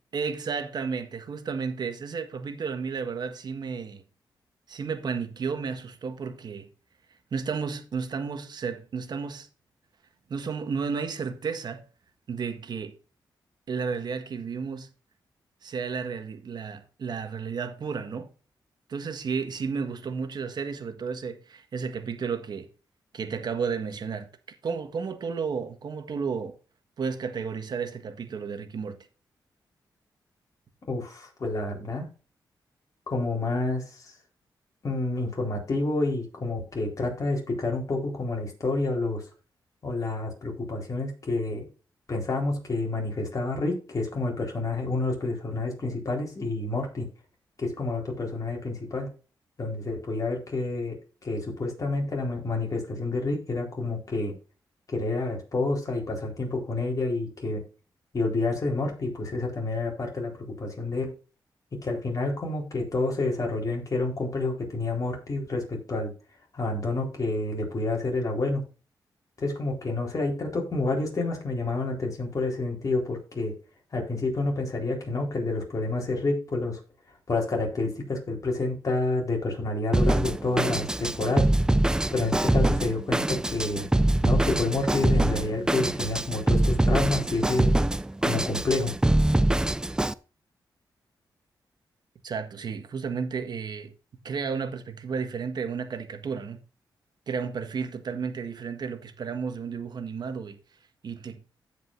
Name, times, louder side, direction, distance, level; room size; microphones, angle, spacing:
voice 1, 0.1-4.0 4.7-6.7 7.3-9.5 10.3-11.8 12.3-12.9 13.7-14.9 15.6-18.3 18.9-22.7 23.1-24.3 24.6-26.5 27.0-29.0 92.2-93.9 94.2-96.6 97.3-100.6 101.0-101.4, right 5 dB, 60° right, 1.6 m, -32 dB
voice 2, 30.9-32.1 33.1-34.1 34.8-39.2 39.8-41.7 42.1-47.1 47.6-49.1 49.6-51.0 51.2-54.3 54.9-57.6 58.1-61.1 61.7-66.1 66.5-68.6 69.4-73.5 73.9-76.8 77.3-81.5 82.1-83.9 84.2-87.7 88.2-89.0, left 2 dB, 45° left, 4.1 m, -29 dB
Drum kit, 79.9-90.1, right 1 dB, 10° right, 0.5 m, -24 dB
16.0 x 5.4 x 2.6 m
cardioid pair, 90°, 8 cm